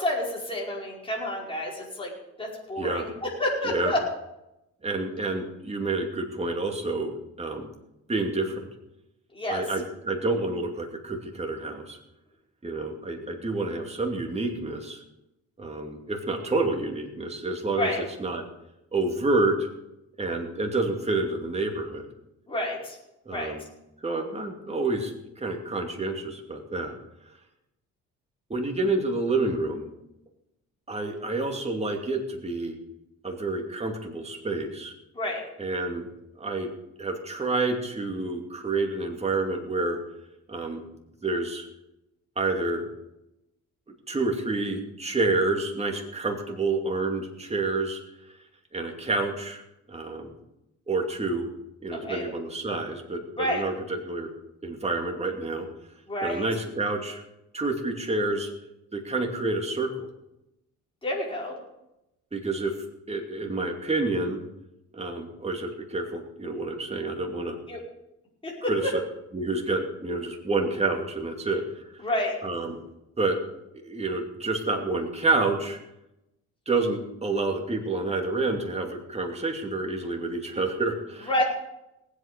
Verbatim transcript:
Said it's the same. I mean, come on, guys. It's like that's Yeah, boring. yeah. And and you made a good point also, um, being different. I I Yes. I don't wanna look like a cookie cutter house, you know? I I do wanna have some uniqueness, um, if not total uniqueness, as long as Right. it's not overt and it doesn't fit into the neighborhood. Right. Right. Um, so I'm I'm always kinda conscientious about that. When you get into the living room, I I also like it to be a very comfortable space, Right. and I have tried to create an environment where um, there's either two or three chairs, nice, comfortable armed chairs, and a couch, um, or two, you know, depending Okay. on the size. But but in our Right. particular environment right now, got a Right. nice couch, two or three chairs that kind of create a circle. There we go. Because if, i in my opinion, um, always have to be careful, you know, what I'm saying. I don't want to You criticize who's got, you know, just one couch and that's it. Right. Um, but you know, just that one couch doesn't allow the people on either end to have a conversation very easily with each other. Right.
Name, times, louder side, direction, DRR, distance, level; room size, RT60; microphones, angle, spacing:
voice 1, 0.0-2.1 2.4-4.0 9.3-9.6 17.7-18.0 22.5-23.0 23.3-23.5 35.1-35.4 51.9-52.2 53.4-53.6 56.1-56.5 61.0-61.5 67.7-67.8 68.4-68.7 72.0-72.3 81.3-81.4, left 1 dB, 15° left, -3 dB, 5.2 m, -29 dB
voice 2, 2.8-3.1 3.6-3.9 4.8-7.7 8.1-8.7 9.5-12.0 12.6-15.0 15.6-17.9 18.2-18.4 18.9-19.7 20.2-22.1 23.3-23.6 24.0-26.9 28.5-29.9 30.9-32.8 33.2-34.9 35.6-36.1 36.4-36.7 37.0-40.0 40.5-40.8 41.2-41.7 42.4-42.9 44.1-48.0 48.7-49.6 49.9-50.3 50.9-51.5 51.8-54.3 54.6-55.7 56.2-57.2 57.5-58.5 58.9-60.1 62.3-62.7 63.1-64.4 64.9-67.6 68.6-68.9 69.3-71.8 72.4-72.8 73.2-73.4 73.8-75.8 76.7-81.3, right 3 dB, 20° right, 2 dB, 2.6 m, -28 dB
19.5 x 8.4 x 5.2 m, 0.89 s
cardioid pair, 90°, 30 cm